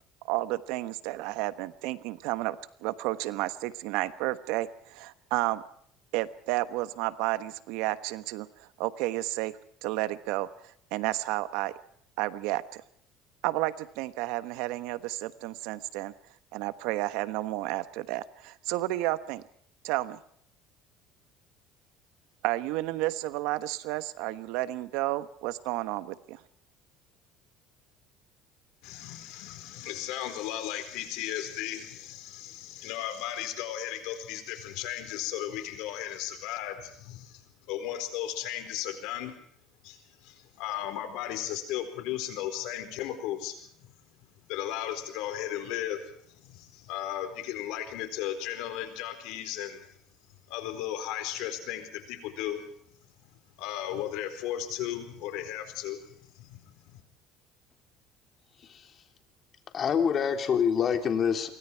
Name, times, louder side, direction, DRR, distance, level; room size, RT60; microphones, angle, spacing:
voice 1, 0.2-5.6 6.1-10.5 10.9-11.7 12.2-12.8 13.4-16.1 16.5-19.4 19.8-20.2 22.4-26.4, right 17 dB, 80° right, 14 dB, 1.2 m, -31 dB
voice 2, 28.8-39.3 39.8-43.9 44.5-46.0 46.3-49.9 50.5-52.6 53.6-56.6 56.9-57.0, left 12 dB, 75° left, 8 dB, 4.3 m, -35 dB
voice 3, 58.6-59.0 59.7-61.5, left 7 dB, 40° left, 6 dB, 3.3 m, -26 dB
27.0 x 23.5 x 4.7 m, 0.65 s
cardioid pair, 115°, 0 cm